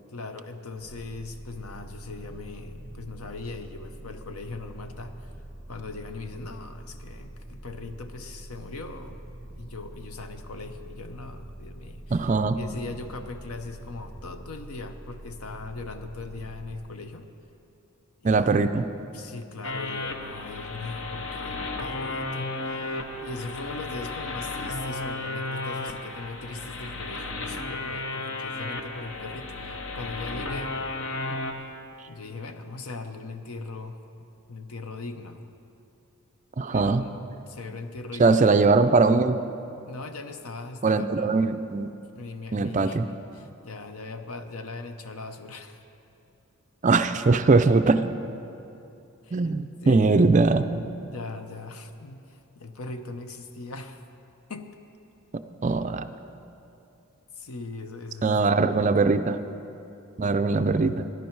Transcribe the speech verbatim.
Claro, entonces, pues nada, yo ese día me, pues no sabía y yo me fui al colegio normal, ta. Cuando llegan y me dicen, no, es que el perrito pues se murió y yo, y yo estaba en el colegio y yo, no, Dios mío. Y Ajá. ese día yo capé clases como todo, todo el día porque estaba llorando todo el día en el colegio. De la Y perrita. sí, claro, yo, no, Dios mío, ¿por qué mi perrito? Y ese fue uno de los días como más tristes o anécdotas así que tengo tristes del colegio, no sé, por, por- precisamente por el perrito. Cuando ya llegué, yo dije, bueno, vamos a darle un entierro, un entierro digno. Ajá. O Un severo entierro sea, digno se la porque llevaron para un... no, ya no estaba, o la estaba enterraron en el, en mi- en el patio. ya, ya, había pa- ya la habían echado a la basura. Ay, qué puta. Sí, Mierda. ya, ya. El perrito no existía. Joda. Sí, eso, eso, eso. Ah, agarro con la perrita. Agarro con la perrita.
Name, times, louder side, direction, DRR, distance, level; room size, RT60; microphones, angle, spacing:
voice 1, 0.1-5.3 5.7-9.2 9.5-12.2 12.6-17.3 18.2-18.5 19.1-22.9 23.2-30.8 31.3-31.4 32.1-34.0 34.5-35.4 36.7-38.4 39.9-41.5 42.1-45.8 49.2-49.4 49.8-50.3 51.1-54.0 54.5-54.7 57.4-59.1, left 3 dB, 90° left, 8 dB, 0.8 m, -39 dB
sound 1, 0.8-16.8, right 1 dB, 45° left, 3.8 m, -44 dB
voice 2, 12.1-12.6 18.2-18.9 36.6-37.0 38.2-39.4 40.8-41.9 42.5-43.1 46.8-48.0 49.3-50.8 55.6-56.0 58.2-59.4 60.2-61.1, right 3 dB, 35° right, 10 dB, 0.4 m, -21 dB
sound 2, 19.6-31.5, left 2 dB, 60° left, 1.0 m, -34 dB
16.5 x 10.5 x 4.6 m, 2.7 s
head